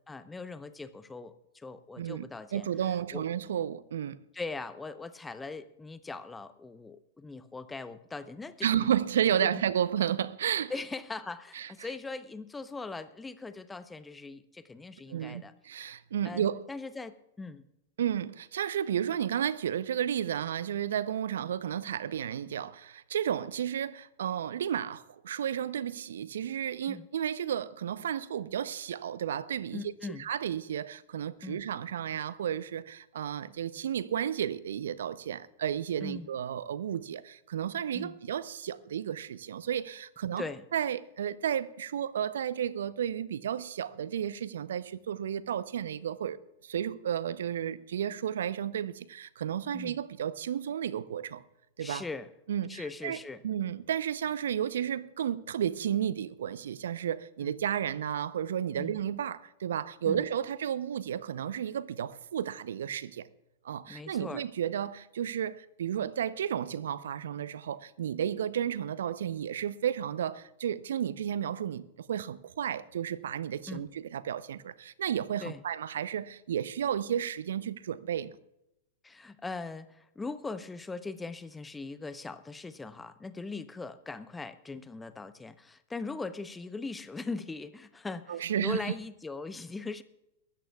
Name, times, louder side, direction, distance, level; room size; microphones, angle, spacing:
voice 1, 0.1-3.2 4.3-8.9 9.4-9.6 10.7-15.5 16.2-17.7 26.9-27.1 29.7-30.2 31.4-31.7 36.0-36.3 37.9-38.2 40.4-40.6 49.7-50.0 51.8-52.3 52.7-53.4 57.4-57.5 58.8-59.0 60.1-60.2 63.9-64.4 73.7-73.9 75.4-75.6 79.0-90.0, left 3 dB, 10° left, 0.8 m, -40 dB
voice 2, 2.0-4.2 8.6-10.7 11.5-11.7 15.1-16.6 18.0-29.8 30.1-40.4 40.7-46.4 46.6-51.4 51.8-52.0 52.5-53.2 53.4-63.3 63.6-78.4 88.3-88.8, right 9 dB, 70° right, 0.6 m, -32 dB
22.5 x 13.5 x 2.4 m
figure-of-eight pair, 100°, 0 cm